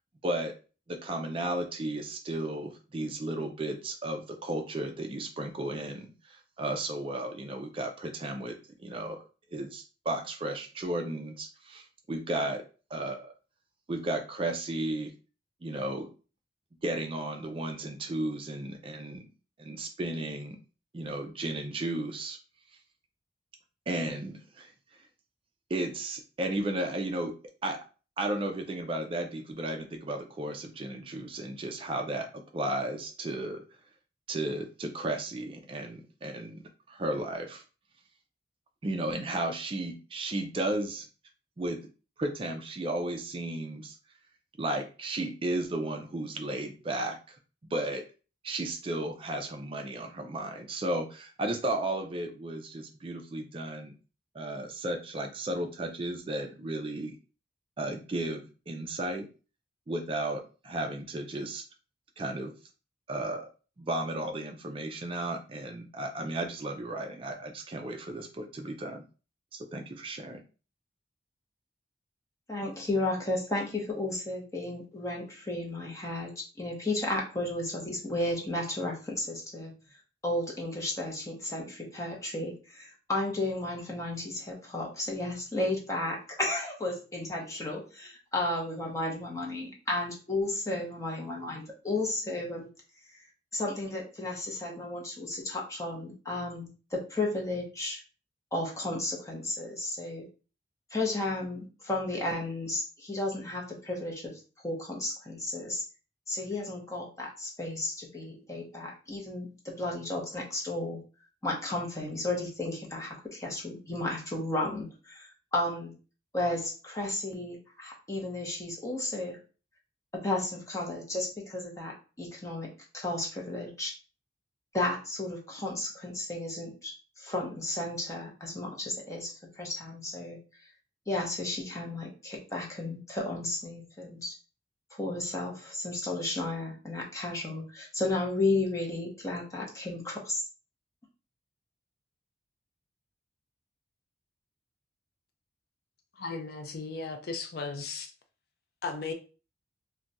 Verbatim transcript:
but the commonality is still these little bits of the culture that you sprinkle in uh, so well. You know, we've got Pritam with, you know, his Box Fresh Jordans. We've got uh, we've got Cressy, you know, getting on the ones and twos and and and spinning, you know, gin and juice. And it's, and even, uh, you know, I, I don't know if you're thinking about it that deeply, but I even think about the chorus of Gin and Juice and just how that applies to, to, to Cressy and, and her life, you know, and how she, she does with Pritam, she always seems like she is the one who's laid back, but she still has her money on her mind. So I just thought all of it was just beautifully done. Uh, such like subtle touches that really uh, give insight without having to just kind of uh, vomit all the information out. And I, I mean, I just love your writing. I, I just can't wait for this book to be done. So thank you for sharing. Thank you, Ruckus. Thank you for also being rent-free in my head. You know, Peter Ackroyd always does these weird meta-references to old English thirteenth century poetry. I'm doing mine for nineties hip-hop. So yes, Laid Back was intentional uh, with my mind and my money, and also my money and my mind, but also um, something that Vanessa said, and I want to also touch on, um, the privilege of consequences. So Pritam, from the end, he doesn't have the privilege of poor consequences. So he hasn't got that space to be laid back. Even the bloody dogs next door might come for him. He's already thinking about how quickly he, has to, he might have to run. Um, whereas Cressy, even though she's also a person of colour, just because of that economic class privilege, that sort of consequence thing isn't front and centre as much as it is for Pritam. So yeah, so she can like kick back and put on Snoop and pour herself some Stolichnaya and act casual. So now I'm really, really glad that came across. Hi, Mazzy. Yeah, this was amazing.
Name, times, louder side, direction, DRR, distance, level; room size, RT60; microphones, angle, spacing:
voice 1, 0.2-0.5 0.9-9.2 9.5-12.6 12.9-13.3 13.9-15.1 15.6-16.1 16.8-19.3 19.6-20.6 20.9-22.4 23.9-24.7 25.7-27.3 27.6-27.8 28.2-33.6 34.3-37.6 38.8-41.1 41.6-41.9 42.2-44.0 44.6-47.4 47.7-48.0 48.4-53.9 54.3-57.2 57.8-59.3 59.9-61.6 62.2-62.5 63.1-63.5 63.8-69.0 69.5-70.4, right 1 dB, 30° right, 4 dB, 0.4 m, -34 dB
voice 2, 72.5-79.7 80.2-92.7 93.5-98.0 98.5-100.2 100.9-104.4 104.6-105.8 106.3-111.0 111.4-115.9 116.3-119.4 120.1-123.9 124.7-129.3 129.6-130.4 131.1-134.3 135.0-140.4, left 2 dB, 20° left, -2 dB, 0.8 m, -33 dB
voice 3, 146.2-148.1 148.8-149.1, left 4 dB, 60° left, 5 dB, 0.4 m, -36 dB
2.4 x 2.2 x 3.9 m, 0.34 s
head